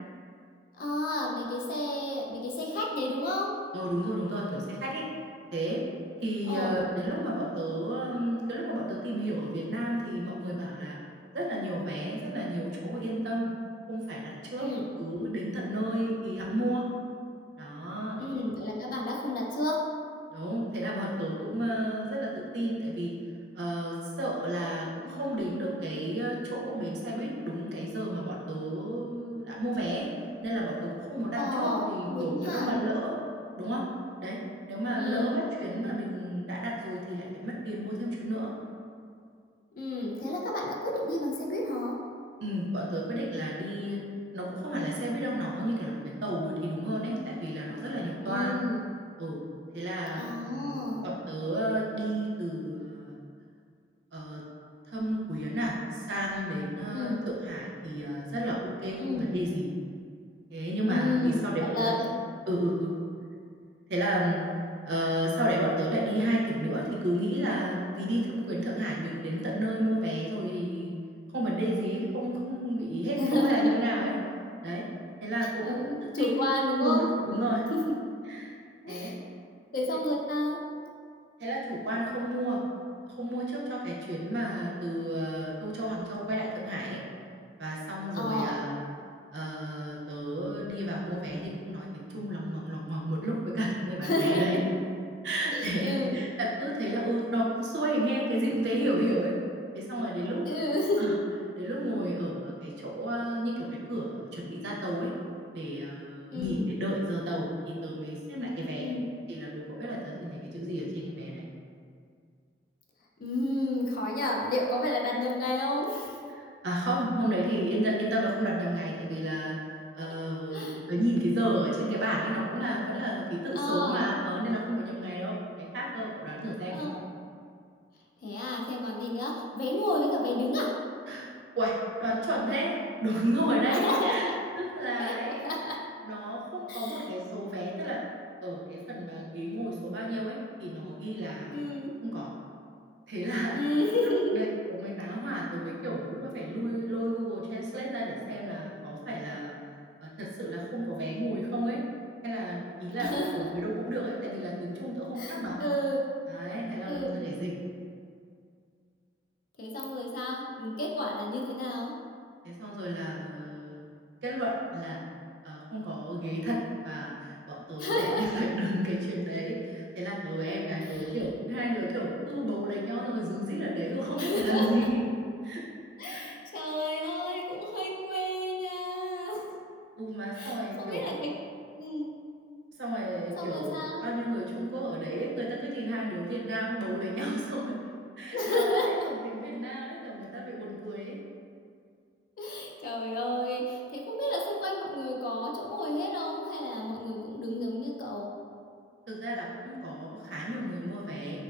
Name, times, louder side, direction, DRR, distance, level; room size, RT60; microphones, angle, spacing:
voice 1, 0.8-3.5 6.5-6.7 14.6-14.9 16.0-16.1 16.5-16.6 18.2-19.8 31.4-32.8 35.0-35.4 39.8-42.0 48.2-48.8 50.1-51.0 56.9-57.2 59.0-59.3 60.8-62.1 73.2-73.8 75.4-77.1 77.7-77.9 78.8-79.2 79.7-80.6 88.1-88.5 94.0-94.6 95.5-96.2 100.5-101.1 106.3-106.7 108.8-109.1 113.2-116.2 120.0-120.1 120.5-120.8 123.6-124.1 126.7-127.1 128.2-130.7 133.7-134.3 135.0-135.8 136.7-137.1 141.5-141.9 143.5-144.5 153.0-153.5 155.2-156.0 156.8-157.2 159.6-161.9 167.8-168.4 170.8-171.2 174.2-174.9 176.0-179.6 180.4-181.3 181.7-182.1 183.4-184.1 188.3-189.1 192.4-198.3, left 1 dB, 50° left, -1 dB, 0.3 m, -31 dB
voice 2, 3.7-5.0 5.5-5.8 6.2-11.0 11.3-13.5 13.9-14.7 15.0-16.9 17.6-18.3 20.3-23.1 23.5-30.1 30.4-33.2 33.6-33.8 34.2-34.4 34.7-38.5 42.4-44.0 44.3-48.5 49.2-49.4 49.7-53.2 54.1-54.4 54.9-59.7 60.5-62.1 62.5-62.9 63.9-64.4 64.8-71.0 71.3-74.2 74.6-74.8 75.2-76.4 76.8-77.6 78.3-78.5 78.9-79.1 81.4-82.6 83.2-87.0 87.6-88.8 89.3-94.7 95.2-99.3 99.7-100.5 101.0-101.1 101.6-105.1 105.5-108.9 109.3-111.5 116.3-126.8 131.1-132.7 133.0-134.3 134.6-135.4 136.0-138.0 138.4-141.6 142.0-142.4 143.1-143.6 144.0-149.6 150.0-151.8 152.2-155.6 156.3-157.5 162.4-163.9 164.2-165.0 165.4-175.0 175.4-175.6 176.1-176.3 180.0-181.1 182.8-187.7 188.2-191.2 199.1-201.4, right 1 dB, 65° right, -4 dB, 0.5 m, -32 dB
2.4 x 2.2 x 2.3 m, 2.2 s
head